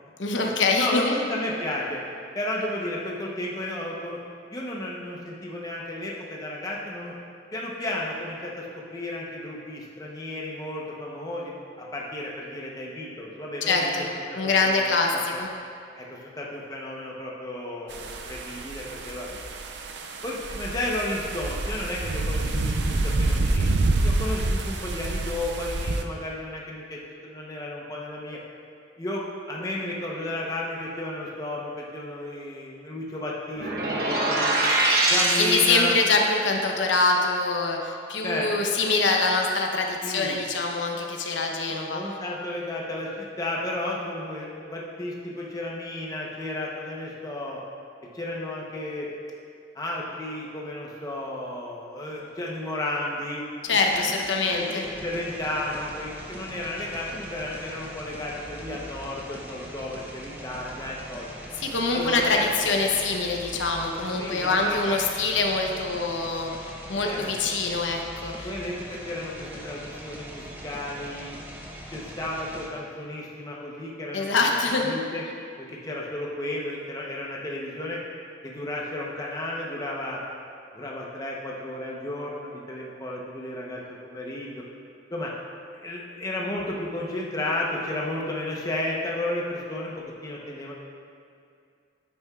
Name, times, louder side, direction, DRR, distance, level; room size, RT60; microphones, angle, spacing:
voice 1, 0.2-1.2 13.7-14.1 14.4-15.1 15.4-15.5 35.4-42.0 53.7-54.8 61.6-66.5 66.9-68.5 74.1-74.9, left 3 dB, 90° left, 1 dB, 0.8 m, -24 dB
voice 2, 0.8-2.0 2.3-4.2 4.5-7.1 7.5-11.5 11.8-15.4 16.0-19.4 20.2-23.7 24.0-28.4 29.0-34.7 35.1-35.9 38.2-38.5 40.0-40.4 41.7-47.6 48.1-49.1 49.7-53.4 53.9-54.1 54.4-61.3 61.9-62.5 64.2-65.0 67.0-67.5 68.4-71.3 71.9-74.4 74.8-75.2 75.6-78.0 78.4-80.2 80.7-84.6 85.1-85.3 85.7-90.7, left 1 dB, 20° left, -3 dB, 0.8 m, -33 dB
sound 1, 17.9-26.0, right 2 dB, 70° right, 0.5 m, -27 dB
sound 2, 33.6-36.4, right 2 dB, 55° right, 1.0 m, -24 dB
sound 3, 53.7-72.7, equal, 10° right, 0.7 m, -42 dB
9.3 x 8.7 x 2.4 m, 2.4 s
head